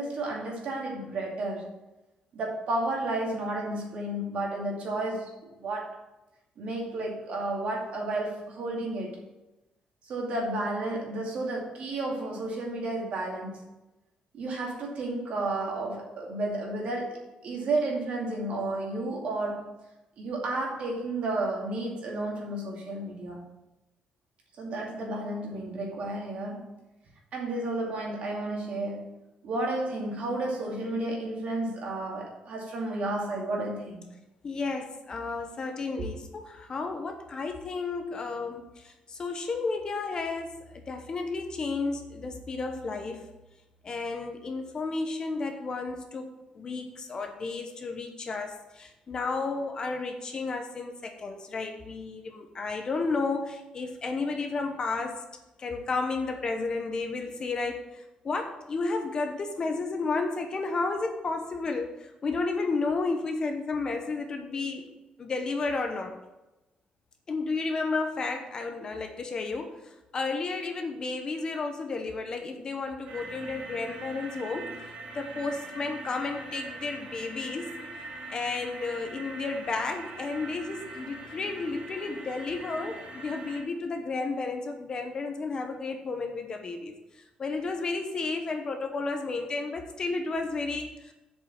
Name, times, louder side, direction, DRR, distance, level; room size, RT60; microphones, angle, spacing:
voice 1, 0.0-1.7 2.3-6.0 6.6-9.2 10.0-13.6 14.3-19.7 20.2-23.4 24.6-26.8 27.3-29.2 29.4-34.1 36.0-36.1, right 2 dB, 55° right, -1 dB, 2.3 m, -32 dB
voice 2, 34.4-43.3 43.8-55.2 55.6-64.8 65.2-66.2 67.3-74.7 75.1-77.8 78.3-91.1, left 3 dB, 30° left, 5 dB, 0.9 m, -32 dB
sound 1, 73.1-83.6, right 2 dB, 75° right, 2.2 m, -42 dB
7.2 x 5.3 x 7.3 m, 0.99 s
cardioid pair, 180°, 3 cm